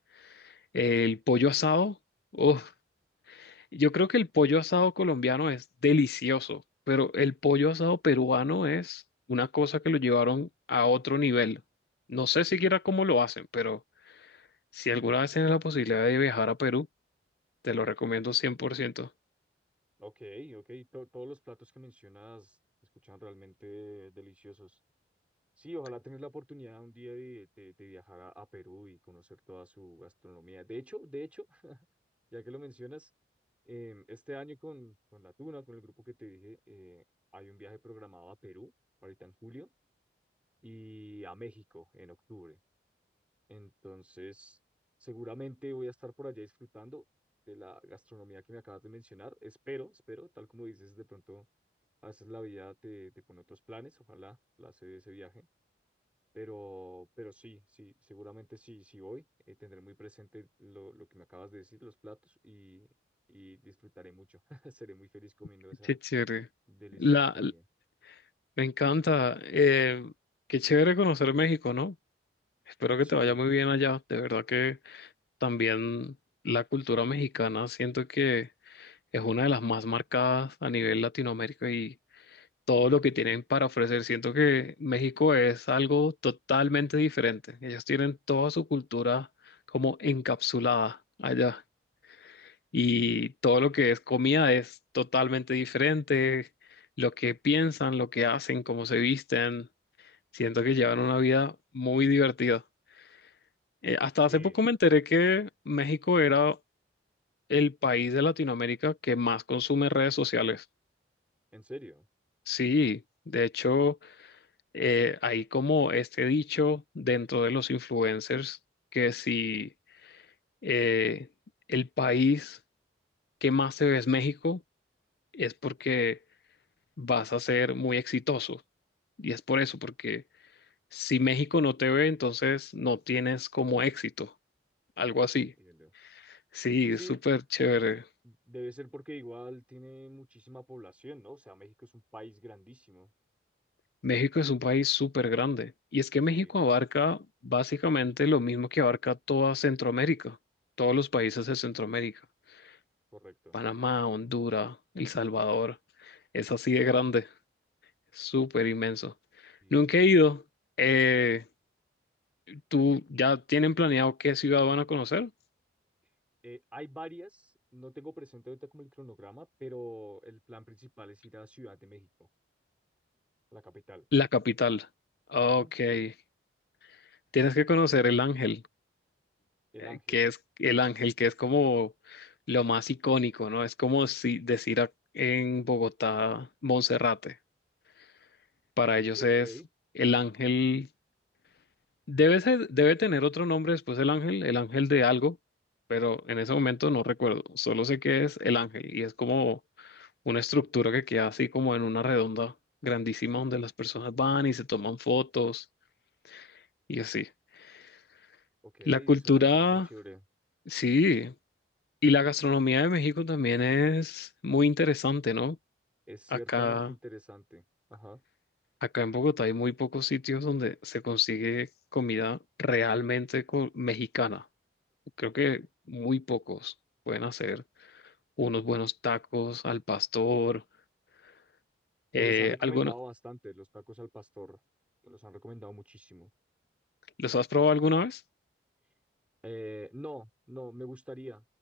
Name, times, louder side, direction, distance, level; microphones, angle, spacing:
voice 1, 0.2-1.9 2.3-2.7 3.3-6.6 6.9-9.0 9.3-11.6 12.1-13.8 14.7-16.9 17.6-19.1 65.9-66.5 67.0-67.5 68.1-68.2 68.6-70.1 70.5-71.9 72.8-75.1 75.4-76.1 76.4-81.9 82.7-89.3 89.7-91.6 92.2-96.5 97.0-99.7 100.3-102.6 103.8-106.6 107.5-110.6 112.5-113.0 113.3-114.3 114.7-118.6 118.9-119.7 120.0-120.1 120.6-121.3 121.7-122.6 123.4-124.6 125.3-126.2 127.0-128.6 129.2-130.2 130.9-134.3 135.0-135.5 136.0-138.0 144.0-150.4 150.8-152.1 152.6-152.7 153.5-155.8 156.0-157.3 158.1-159.1 159.4-160.4 160.8-161.4 162.5-165.3 174.1-174.9 175.3-176.1 177.3-178.6 179.8-184.9 185.1-187.4 188.8-189.5 190.0-190.9 192.1-195.4 195.9-202.5 202.8-205.6 206.3-206.5 206.9-207.3 207.6-207.9 208.9-209.9 210.7-211.3 212.0-215.6 216.5-216.9 218.8-221.7 221.9-224.5 225.2-226.7 227.1-227.6 228.4-230.6 232.1-232.9 237.2-238.2, left 4 dB, 60° left, 0.5 m, -27 dB
voice 2, 20.0-22.6 23.0-24.8 25.6-31.8 32.3-33.1 33.7-37.0 37.3-38.7 39.0-39.7 40.6-42.6 43.5-44.6 45.0-47.0 47.5-51.5 52.0-55.5 56.3-62.9 63.3-66.0 66.7-67.6 73.0-73.5 104.3-104.6 111.5-112.1 135.3-135.9 136.9-137.2 138.2-143.1 146.3-146.6 153.1-153.6 159.6-160.0 166.4-172.1 173.5-174.1 175.3-176.1 179.7-180.2 189.2-189.7 208.6-210.2 216.1-217.6 217.9-218.2 232.1-234.6 235.0-236.3 239.4-241.4, equal, 5° right, 4.8 m, -47 dB
head